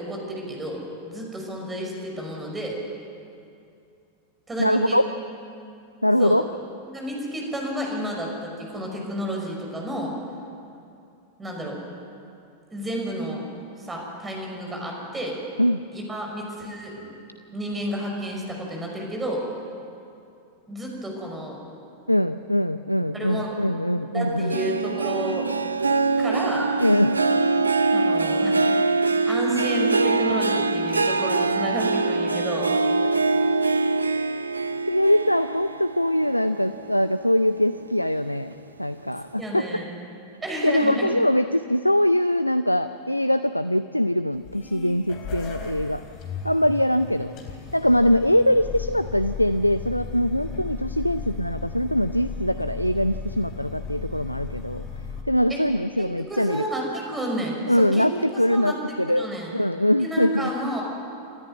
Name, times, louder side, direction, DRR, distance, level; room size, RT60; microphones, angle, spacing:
voice 1, 0.0-2.8 4.5-5.0 6.2-6.4 6.8-10.1 11.4-11.8 12.7-13.4 13.8-15.4 15.9-17.2 17.5-19.4 20.7-21.6 23.1-23.7 24.1-25.5 26.2-26.7 27.9-32.8 39.4-39.9 40.4-41.1 55.5-55.6 56.0-58.1 58.5-58.8 59.1-59.5 60.0-60.8, right 1 dB, 15° right, 0 dB, 5.7 m, -31 dB
voice 2, 4.6-5.0 6.0-6.4 15.6-15.8 22.1-24.6 26.8-27.2 33.1-33.2 34.9-38.5 38.8-39.8 40.6-46.0 46.4-47.3 47.7-54.8 55.3-56.6 57.7-58.1 58.4-59.3 59.5-60.5, equal, 90° left, 12 dB, 0.5 m, -22 dB
Harp, 24.5-37.2 37.6-38.0 38.5-38.6, right 3 dB, 80° right, 0.7 m, -23 dB
sound 1, 44.3-55.2, left 5 dB, 40° left, 3.7 m, -35 dB
26.5 x 13.5 x 9.4 m, 2.5 s
figure-of-eight pair, 90°, 0 cm